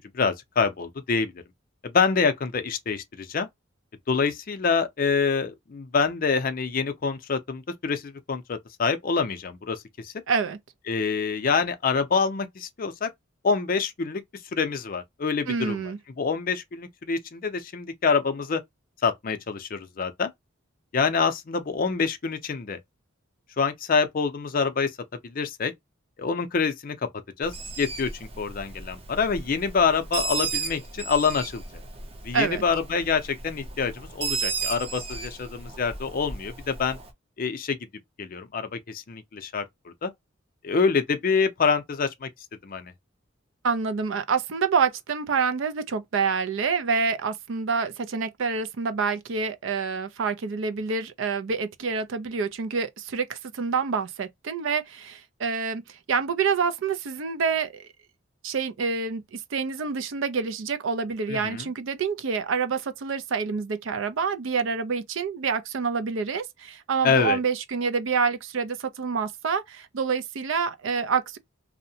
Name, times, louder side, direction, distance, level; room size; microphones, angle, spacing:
voice 1, 0.1-1.3 1.8-3.5 4.1-10.1 10.9-13.1 13.4-14.2 14.5-18.6 19.0-20.3 20.9-22.8 23.6-24.9 25.2-25.7 26.2-27.0 27.4-28.1 28.4-31.6 32.2-37.0 37.4-37.8 38.2-40.1 40.6-42.3 42.6-42.9 61.3-61.7 67.0-67.4, left 5 dB, 45° left, 0.5 m, -26 dB
voice 2, 10.3-10.6 15.5-16.0 32.3-32.6 43.6-57.8 58.4-71.4, right 5 dB, 75° right, 0.4 m, -27 dB
Bird, 27.4-37.1, right 4 dB, 30° right, 0.6 m, -35 dB
2.7 x 2.1 x 2.6 m
head